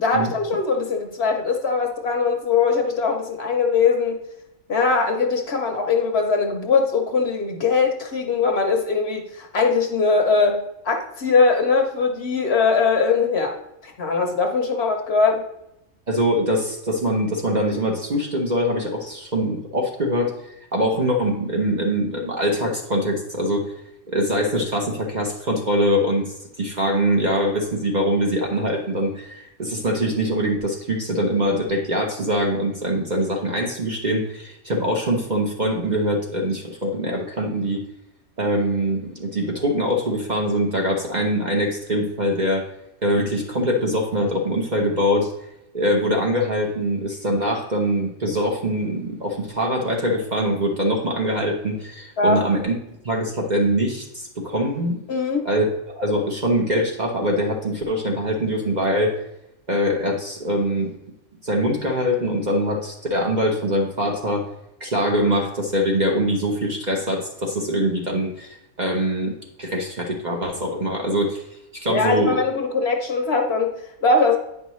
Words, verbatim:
Da habe ich dann schon so ein bisschen gezweifelt, ist da was dran und so. Ich habe mich da auch ein bisschen eingelesen. Ja, angeblich kann man auch irgendwie über seine Geburtsurkunde irgendwie Geld kriegen, weil man ist irgendwie eigentlich eine äh, Aktie, ne, für die, äh, äh, ja, keine Ahnung, hast du davon schon mal was gehört? Also, dass, dass man, dass man da nicht mal zustimmen soll, habe ich auch schon oft gehört, aber auch noch im, im, im Alltagskontext. Also, sei es eine Straßenverkehrskontrolle und die fragen, ja, wissen Sie, warum wir Sie anhalten, dann ist es natürlich nicht unbedingt das Klügste, dann immer direkt Ja zu sagen und seine, seine Sachen einzugestehen. Ich habe auch schon von Freunden gehört, äh, nicht von Freunden, eher Bekannten, die, ähm, die betrunken Auto gefahren sind. Da gab es einen, einen Extremfall, der ja wirklich komplett besoffen hat, auch einen Unfall gebaut, äh, wurde angehalten, ist danach dann besoffen auf dem Fahrrad weitergefahren und wurde dann nochmal angehalten. Ja. Und am Ende des Tages hat er nichts bekommen, mhm. also schon eine Geldstrafe, aber der hat den Führerschein behalten dürfen, weil äh, er hat ähm, seinen Mund gehalten und dann hat der Anwalt von seinem Vater klar gemacht, dass er wegen der Uni so viel Stress hat, dass es irgendwie dann ähm, gerechtfertigt war, was auch immer. Also ich glaube ja, so... Ja, wenn man eine gute Connections hat, dann läuft das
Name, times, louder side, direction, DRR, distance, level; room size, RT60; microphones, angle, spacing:
voice 1, 0.0-4.2 4.7-13.6 13.8-15.4 52.2-52.4 55.1-55.5 71.8-74.4, left 4 dB, 55° left, 3 dB, 0.9 m, -21 dB
voice 2, 16.1-23.7 24.1-37.8 38.4-42.7 43.0-45.3 45.7-52.7 53.0-55.0 55.4-59.2 59.7-60.9 61.4-64.4 64.8-71.4 71.7-72.4, equal, 35° right, 0 dB, 0.8 m, -23 dB
9.1 x 5.5 x 3.1 m, 0.84 s
omnidirectional pair, 1.5 m